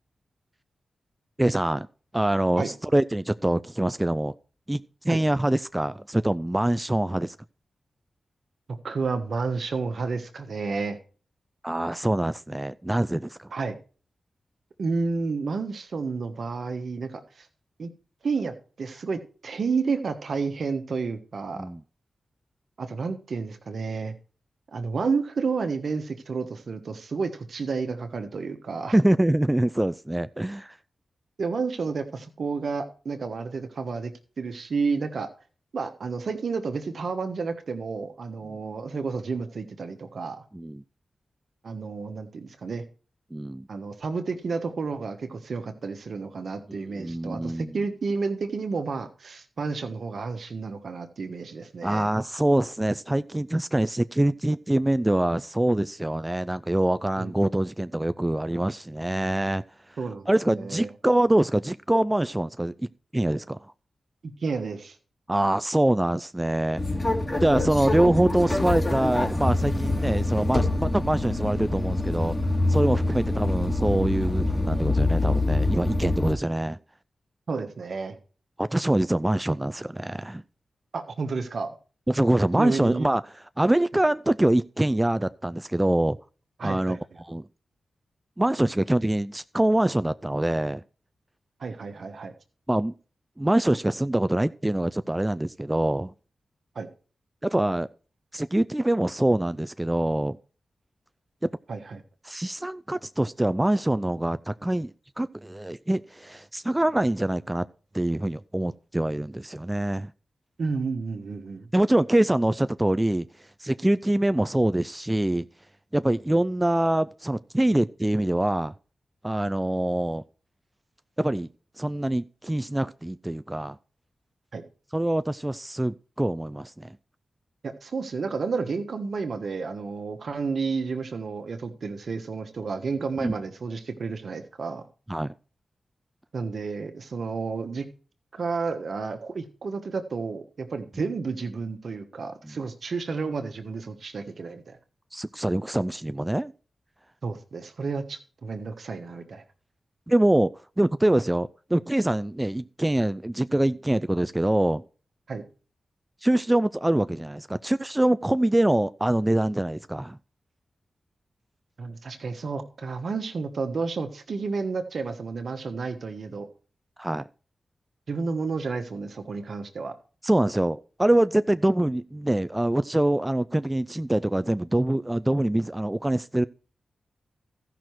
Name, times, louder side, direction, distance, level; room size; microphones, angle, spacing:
voice 1, 1.4-1.9 2.1-4.3 4.7-7.4 11.6-13.5 21.6-21.8 28.9-30.8 38.4-38.6 40.5-40.8 43.3-43.7 46.7-47.8 51.8-59.6 60.3-62.9 63.1-63.6 65.3-66.8 67.4-72.4 72.7-76.8 78.6-80.4 82.1-83.2 83.6-86.2 86.6-87.4 88.4-90.8 92.7-92.9 93.4-96.1 97.4-97.9 98.3-100.4 102.2-104.9 105.2-107.7 107.9-110.1 111.7-113.3 113.6-115.5 115.9-118.7 119.2-120.2 121.2-121.5 121.8-123.8 124.9-126.9 133.2-133.3 135.1-135.3 142.4-142.6 145.1-146.5 150.1-150.5 150.8-154.8 156.2-160.2 167.0-167.3 170.2-176.4, right 1 dB, 15° right, 0.4 m, -24 dB
voice 2, 8.8-11.0 13.5-13.7 14.8-17.5 17.8-17.9 18.2-21.7 22.8-24.1 24.7-28.9 31.4-35.3 35.7-40.4 41.6-42.8 43.7-52.1 57.2-57.3 60.0-60.9 64.2-65.0 67.6-67.7 77.5-78.2 80.9-81.7 82.6-83.1 86.6-87.0 91.6-92.3 96.7-96.9 101.7-102.0 110.6-111.7 124.5-124.6 127.6-134.8 136.3-137.9 138.3-144.8 147.2-149.4 155.3-155.4 161.8-166.5 168.1-169.9, right 4 dB, 70° right, 1.2 m, -31 dB
sound 1, 66.7-76.3, left 2 dB, 25° left, 2.7 m, -25 dB
13.5 x 6.0 x 4.6 m
cardioid pair, 40°, 0 cm